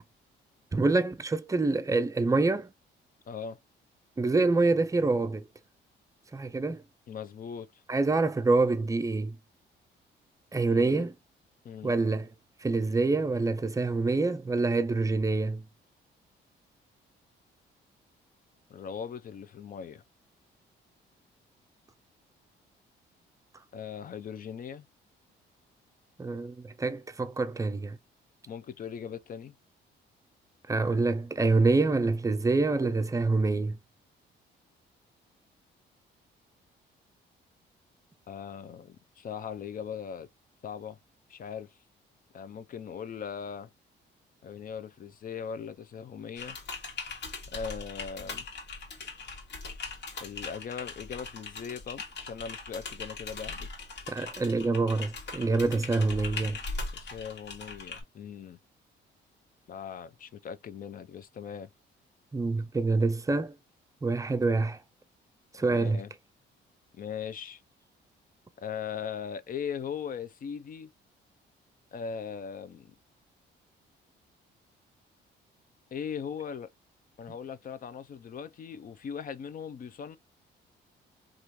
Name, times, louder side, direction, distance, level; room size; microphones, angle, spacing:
voice 1, 0.7-2.7 4.2-5.4 6.3-6.8 7.9-9.4 10.5-11.1 11.8-12.3 12.6-15.6 26.2-28.0 30.7-33.8 54.1-56.6 62.3-63.5 64.0-64.8 65.5-66.0, right 3 dB, 15° right, 0.4 m, -26 dB
voice 2, 3.3-3.6 7.1-7.8 10.7-11.1 11.6-11.9 18.7-20.0 23.7-24.9 28.5-29.5 38.3-40.3 40.6-41.0 41.3-41.7 42.3-43.7 44.4-46.6 47.5-48.5 50.2-53.7 56.9-58.6 59.7-61.7 65.5-66.1 67.0-67.6 68.6-70.9 71.9-72.9 75.9-76.7 77.2-80.2, left 7 dB, 45° left, 0.5 m, -39 dB
Typing, 46.4-58.0, left 4 dB, 60° left, 1.4 m, -40 dB
3.1 x 2.4 x 2.6 m
cardioid pair, 90°, 20 cm